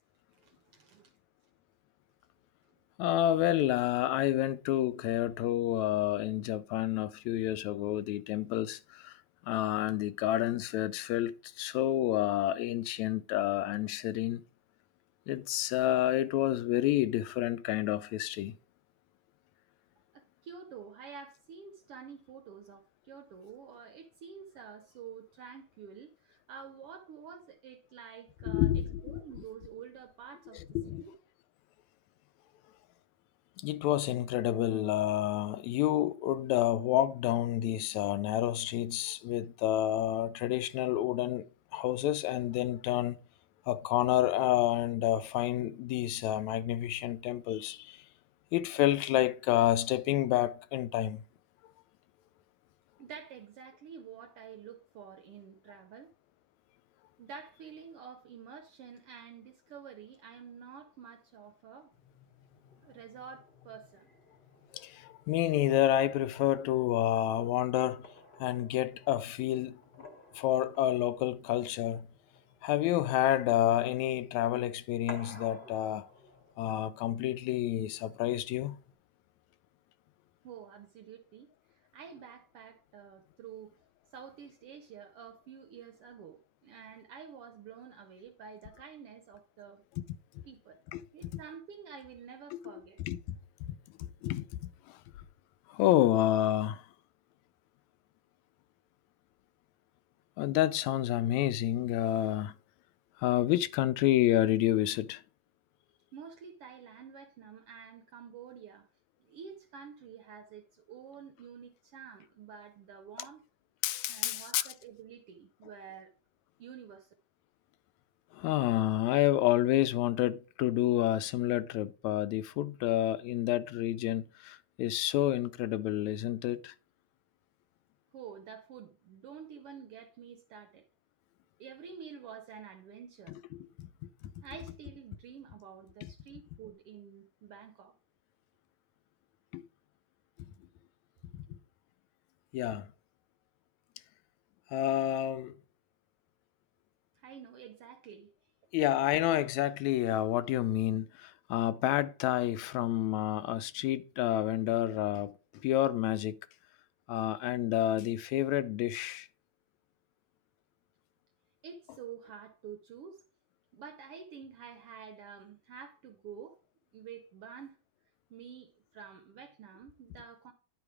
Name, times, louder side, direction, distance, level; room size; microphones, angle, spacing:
voice 1, 0.4-1.1 20.1-31.1 53.0-56.1 57.2-61.9 62.8-64.1 80.4-83.7 84.1-89.8 90.4-90.8 91.1-93.0 106.1-108.9 109.2-113.4 114.1-116.1 116.6-117.1 128.1-130.9 131.6-133.4 134.4-137.9 147.2-148.3 161.6-163.2 163.7-166.6 166.9-167.8 168.3-170.5, right 7 dB, 70° right, 1.4 m, -49 dB
voice 2, 3.0-9.2 9.4-14.4 15.3-18.5 28.5-29.2 30.5-31.0 33.6-41.4 41.7-43.2 43.7-48.0 48.5-51.2 64.7-68.1 68.3-69.8 70.4-72.1 72.6-76.1 76.6-78.8 90.9-91.0 92.5-92.6 93.1-93.7 94.0-94.5 94.9-95.0 95.7-96.8 100.4-102.6 103.2-105.2 113.8-114.7 118.3-126.7 133.5-133.9 136.0-136.1 139.5-139.6 141.3-141.4 142.5-142.9 144.7-145.5 148.7-155.3 155.6-156.4 157.1-159.3, left 13 dB, 80° left, 1.9 m, -29 dB
sound 1, 61.9-78.9, left 2 dB, 30° left, 0.9 m, -55 dB
10.5 x 3.9 x 4.7 m
omnidirectional pair, 3.3 m